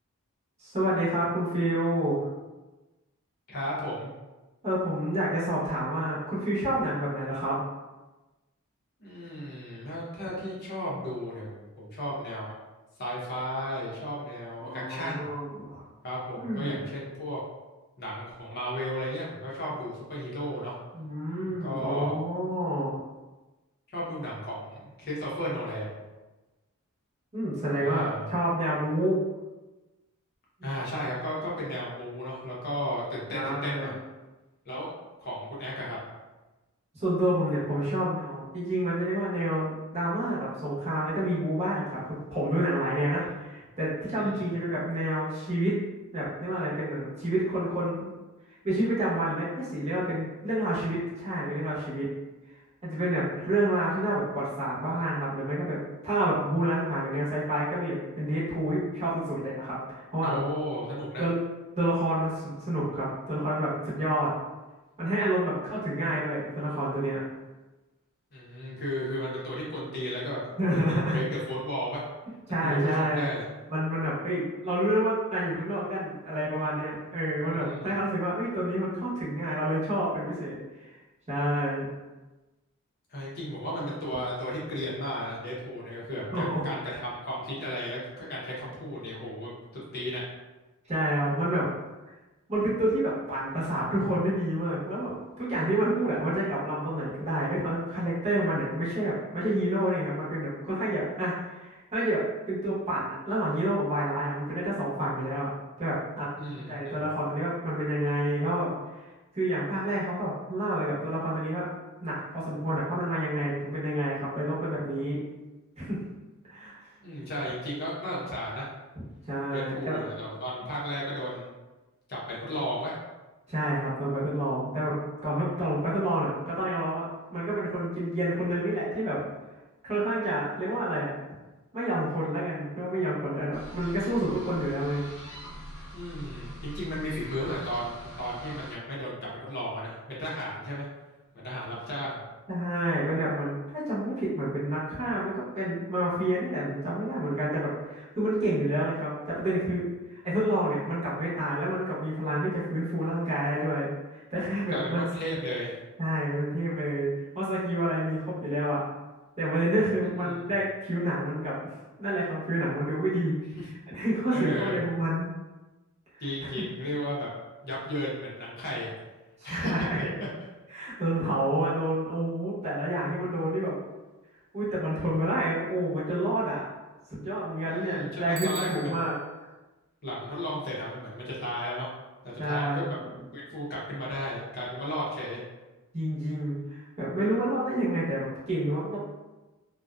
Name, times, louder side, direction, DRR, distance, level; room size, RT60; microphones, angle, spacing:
voice 1, 0.6-2.3 4.6-7.6 14.6-15.8 16.4-16.8 20.9-23.0 27.3-29.2 33.3-33.9 36.9-45.8 46.1-48.1 48.6-52.1 52.8-55.8 56.0-60.4 61.2-61.4 61.8-64.3 65.0-67.2 70.6-71.2 72.5-73.2 73.7-80.6 81.3-81.9 86.3-86.7 90.9-91.7 92.5-105.5 105.8-106.3 106.7-108.7 109.3-111.7 112.0-115.2 115.8-116.0 116.5-116.8 119.3-120.0 123.5-124.9 125.2-127.0 127.3-129.2 129.8-131.1 131.7-135.0 142.5-155.0 156.0-158.8 159.4-161.6 162.0-163.4 163.7-165.3 166.1-166.6 169.4-170.1 170.7-173.7 174.5-176.6 177.1-179.1 182.4-182.9 185.9-189.0, right 1 dB, 30° right, -8 dB, 0.8 m, -29 dB
voice 2, 3.5-4.1 9.0-12.5 13.0-15.3 16.0-17.4 18.0-20.7 21.6-22.1 23.9-25.9 27.7-28.3 30.6-33.9 34.6-34.9 35.2-36.0 43.2-43.3 44.2-44.5 60.2-61.2 68.3-72.0 72.5-73.4 77.4-77.9 83.1-89.5 89.9-90.2 106.4-107.0 117.0-118.7 119.5-121.5 122.1-123.0 135.9-140.8 141.3-142.2 154.7-155.8 160.2-160.4 163.6-163.7 164.3-164.8 166.2-167.3 167.6-168.9 169.4-169.9 170.2-170.3 177.7-179.1 180.0-181.9 182.2-183.0 183.3-185.4, equal, 45° left, -6 dB, 0.7 m, -34 dB
sound 1, 133.5-138.7, equal, 80° left, 0.8 m, -43 dB
Bicycle bell, 178.4-179.3, right 3 dB, 65° right, 0.3 m, -41 dB
2.5 x 2.1 x 2.2 m, 1.1 s
head